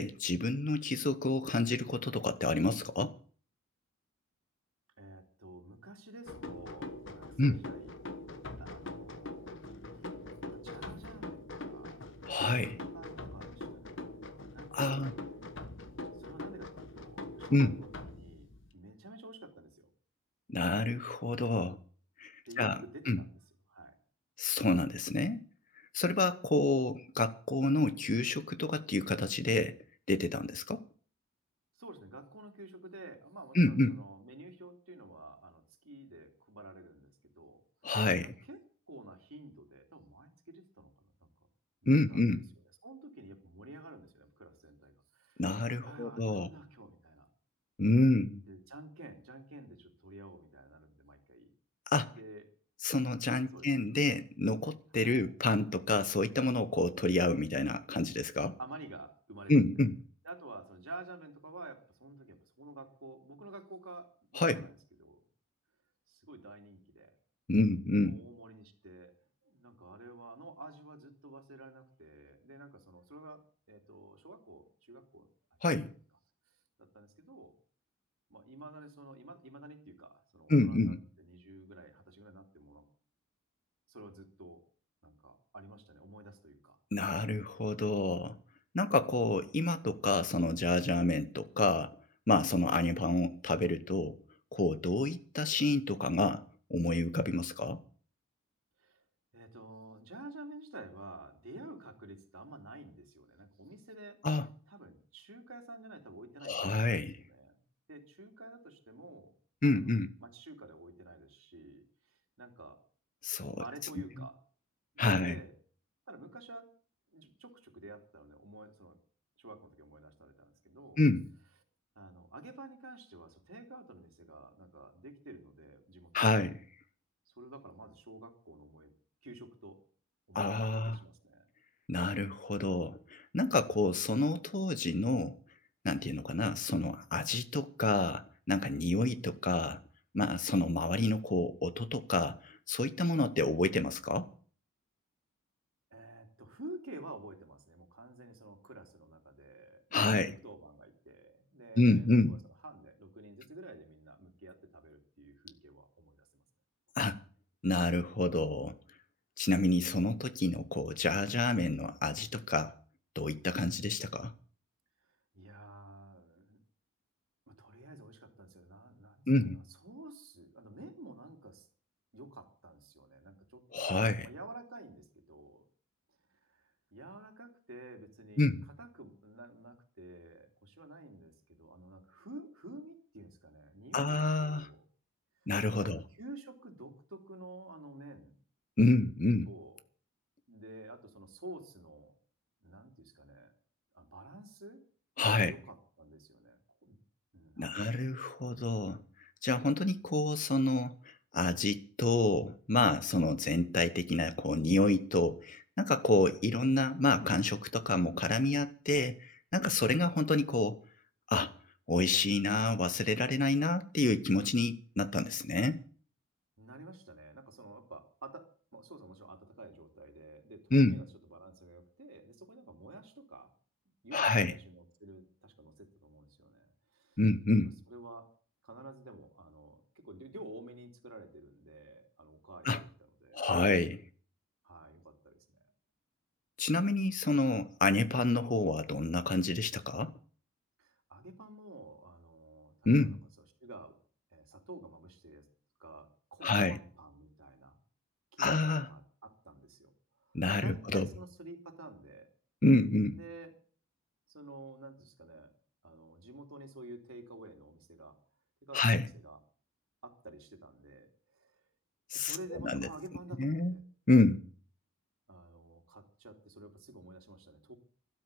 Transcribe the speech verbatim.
え、自分の帰属を感じることとかってありますか？えーっと、昔ですと、学うん。生時代、あの、なんかジャージャー麺とか、はい。残飯とかでしたけど、なんか、ああ、それはなんでかっていうと、小学校うん。の時にめちゃめちゃ美味しかったんですよ。なるほど。で、じゃあよく出てうん、たんですよ。はい。そうなんですね。それはこう、学校の給食とかっていう形で出てたんですか？そうですね、学校の給食で、まあ、もちろんそうんうん。のメニュー表っていうのは、あの、月で配られるんですけど、あれはい。結構な頻度で、多分毎月出てたのかな、なんか、うん出てたんうん。ですよね。その時にやっぱ盛り上がるんですよね、クラス全体が。なる「え、ほど。当たるな、今日」みたいな。うん。で、じゃんけんじゃんけんでちょっと取り合おうみたいになるんで、毎回。あ、でそのじゃんそうです。けんで残ってはい。るパンとか、そういったものをこう取り合うみたいな感じですか？余りが生まれうるんで。んうん。で、あとはそのジャージャー麺とかはやっぱその時やっぱそこの学校僕の学校かわからないはい。ですけど、すごい大人気で、うんうもん。う大盛りにして、なんかあれはあの味はずっと忘れられなくて、で、なんかその、それが、えっと、小学校、中学校あ、中はい。学校の時か、だったんですけど、まあ、未だにその、いま未だにっていうか、その大うんう人になっん。てにじゅうぐらい、はたちぐらいになっても、なんかそれはずっとなんかありましたね。思い出すというか。なるほど。なんかこう、今とかそのジャージャー麺とか、まあ、その揚げパンを食べると、こう、どういったシーンとかが思い浮かびますか？えっと、ジャージャー麺自体は、出会う確率ってあんまないんですよね。なんかお店で、あ、多分中華屋さんじゃないと多分置いてないと思うんですよね。はい。で、中華屋だとしても、うんう多分ん。町中華では置いてないですし、なんか、そうで稀すね。というか、なんはい。で、ただ昔はちょちょくちょく出会ったので、思いその、小学校の時思い出したれたんですけど、うん。あの、揚げパンに関しては、そう、テイクアウトの店がなんかできてるので、地元に。はい。それだからまず小学校の思い給食と思い浮かんだりはああ。しますね。なるほど。なんかこう、その当時の、なんていうのかな、その味とか、なんか匂いとか、まあ、その周りのこう、音とか、そういったものって覚えてますか？えーっと、風景は覚えてますね。もう完全にそのクラスの中で、はい。ろくとうばんがいて、うんで、最後はうん。その班でろくにんずつぐらいでみんな向き合って食べるっていう風景は思い出せますね。あ、なるほど。ちなみにその時のこう、ジャージャー麺の味とか、どういった感じでしたか？いやー、ま、とりあえず美味しかったんですよ。ななんつうん。うかな、ソース、あの麺もなんかす良かったんですよね。なんかちょっと、ま、はい。柔らかいんですけど、柔らかくて、別にうん。硬くななくて、コシはないんですけど、あのなんか、風風味っていうんですかね、匂いああ、と、なるほど。なんか給食独特のあの麺うんうん。と、で、あとそのソースの、なんていうんですかね、あ、バランスが良はい。かったんですよね。こうん、ななんか、るほど。じゃあ本当にこう、その味と、まあ、その全体的なこう匂いと、なんかこういろんな、まあ、感触とかも絡み合って、なんかそれが本当にこう、あ、美味しいな、忘れられないなっていう気持ちになったんですね。なりましたね。なんかそのやっぱ、あたまあ、ソースはもちろん温かい状態で、で、とろみがうん。ちょっとバランスが良くて、で、そこになんかもやしとか、茹でたはい。もやし乗ってる確か乗せてたと思うんですよね。うんうなんかん。それは必ずでも、あの、結構りょ量多めに作られてるんで、あの、お代わりであ、きたので、はい。はい、良かったですね。ちなみにその揚げパンの方はどんな感じでしたか？揚げパンも、あの、例えばなんうん。かそう、シュガーえ、砂糖がまぶしてるやつとか、ココアはい。パンみたいな、キラーパンああ、があったんですよ。なるほど。大体そのスリーパターンで、うんうん。で、その、なんていうんですかね、あの、地元にそういうテイクアウェイのお店がテイクアウトのはい。お店があったりしてたんで、それでまた、あ、そうなんです揚げパンだと思っね。て、うん。あの、買っちゃって、それやっぱすぐ思い出しましたね。と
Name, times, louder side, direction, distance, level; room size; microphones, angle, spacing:
voice 1, 0.0-3.1 7.4-7.6 12.3-12.8 14.7-15.1 17.5-17.7 20.5-21.8 22.2-22.3 22.6-22.7 23.1-23.2 24.4-25.4 25.9-29.8 30.1-30.8 33.5-34.0 37.8-38.3 41.9-42.4 45.4-46.5 47.8-48.4 51.9-52.1 52.8-58.6 59.5-59.9 64.4-64.6 67.5-68.2 75.6-75.9 80.5-81.0 86.9-88.4 88.7-91.9 92.3-94.2 94.5-96.4 96.7-97.8 104.2-104.5 106.4-107.1 109.6-110.1 113.2-113.6 115.0-115.4 121.0-121.2 126.1-126.6 130.3-131.0 131.9-135.3 135.8-139.8 140.1-144.3 149.9-150.3 151.8-152.4 157.0-157.2 157.6-158.7 159.4-162.7 163.2-164.3 169.3-169.6 173.7-174.3 178.4-178.6 183.9-184.7 185.5-186.0 188.8-189.5 195.2-195.5 197.6-199.0 199.4-200.9 201.3-210.8 211.3-211.5 211.9-215.8 220.7-221.0 224.1-224.5 227.2-227.7 232.6-232.8 233.3-234.0 236.6-240.1 242.9-243.2 246.4-246.8 248.4-248.9 250.3-251.1 252.6-253.2 258.7-259.0 262.1-262.9 263.4-263.8 264.1-264.4, left 2 dB, 40° left, 1.0 m, -29 dB
voice 2, 5.0-7.9 8.5-9.6 9.9-10.1 10.5-12.0 12.5-14.0 14.5-15.1 16.1-19.9 22.5-23.4 23.7-23.9 31.8-37.1 37.4-37.6 38.2-38.6 38.9-41.3 41.8-42.2 42.8-45.4 45.8-47.3 48.5-51.5 52.0-52.5 53.5-53.9 55.0-55.3 58.6-59.7 60.2-65.2 66.1-67.2 68.0-69.1 69.4-75.3 76.8-77.5 78.3-82.8 83.9-84.6 85.0-86.8 98.8-99.0 99.3-104.2 104.7-107.6 107.9-109.3 109.7-109.9 110.2-112.8 113.5-114.4 114.9-115.5 116.1-116.7 117.1-119.0 119.4-121.0 121.9-126.6 127.3-128.9 129.2-129.8 130.3-131.5 145.9-152.4 152.6-156.4 165.1-166.6 167.5-171.7 172.1-173.6 173.9-175.6 176.3-184.9 185.8-188.3 189.4-189.8 190.5-192.2 192.6-193.5 193.9-194.8 195.4-197.0 197.3-197.9 216.6-218.5 218.7-223.5 224.0-227.2 227.9-228.3 228.6-232.9 233.2-233.6 234.6-235.4 240.8-243.2 243.6-244.0 244.3-245.4 245.8-247.8 248.3-248.6 248.9-249.9 250.2-252.3 253.1-253.5 254.3-255.5 255.8-258.2 258.6-259.4 260.0-261.7 262.1-263.8 265.3-267.7, right 2 dB, 85° right, 3.1 m, -50 dB
sound 1, 6.3-18.7, left 2 dB, 60° left, 1.3 m, -44 dB
12.5 x 12.5 x 6.9 m
head